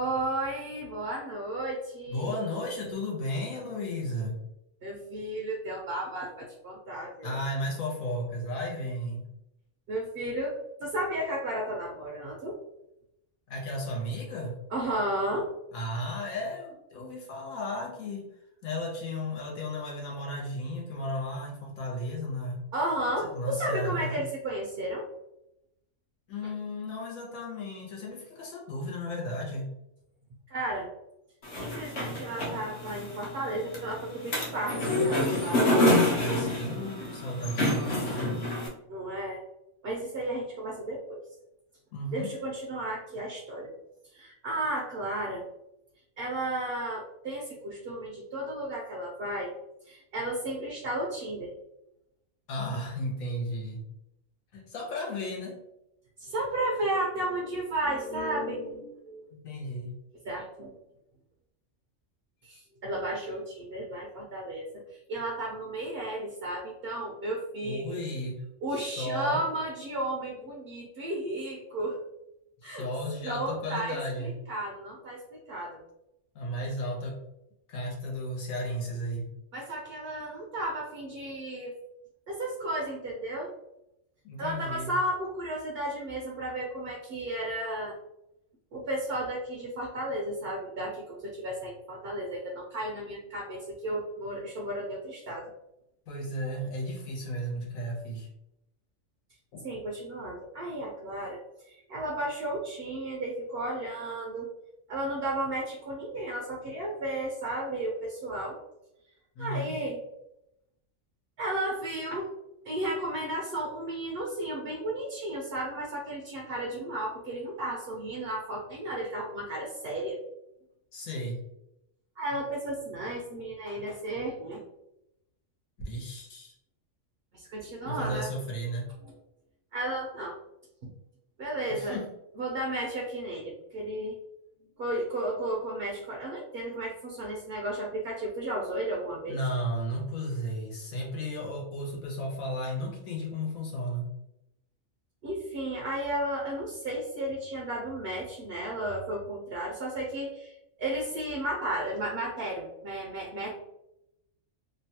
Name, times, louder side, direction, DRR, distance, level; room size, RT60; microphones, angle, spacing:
voice 1, 0.0-2.5 4.8-7.4 9.9-10.5 10.8-12.6 14.7-15.5 22.7-25.1 26.4-26.5 30.5-30.9 31.6-35.8 38.9-39.4 39.8-41.2 42.1-43.7 44.1-45.4 46.2-49.5 49.9-51.5 56.2-59.2 60.2-60.7 62.4-68.1 68.6-72.0 72.6-72.9 73.2-75.8 79.5-81.8 82.3-83.5 84.4-87.9 88.7-95.5 99.6-101.4 101.6-104.5 104.9-108.6 109.4-110.0 111.4-112.3 112.6-120.2 122.2-124.6 127.3-128.3 129.7-130.4 131.4-132.0 132.4-134.2 134.8-139.4 145.2-153.5, right 1 dB, 60° right, -1 dB, 0.7 m, -33 dB
voice 2, 2.1-4.4 7.2-9.2 13.5-14.5 15.7-18.3 18.6-22.6 23.3-24.2 26.3-29.7 36.1-38.5 41.9-42.3 52.5-53.8 54.5-55.6 59.3-59.9 67.6-68.4 68.7-69.4 72.6-74.3 76.3-77.2 77.7-79.3 84.2-84.9 96.1-98.3 99.5-99.7 109.3-109.8 120.9-121.4 125.8-126.5 127.8-128.9 131.7-132.1 139.3-144.2, equal, 85° left, -2 dB, 1.3 m, -34 dB
sound 1, 31.4-38.7, left 1 dB, 55° left, 0.9 m, -28 dB
2.9 x 2.2 x 2.8 m, 0.84 s
omnidirectional pair, 1.4 m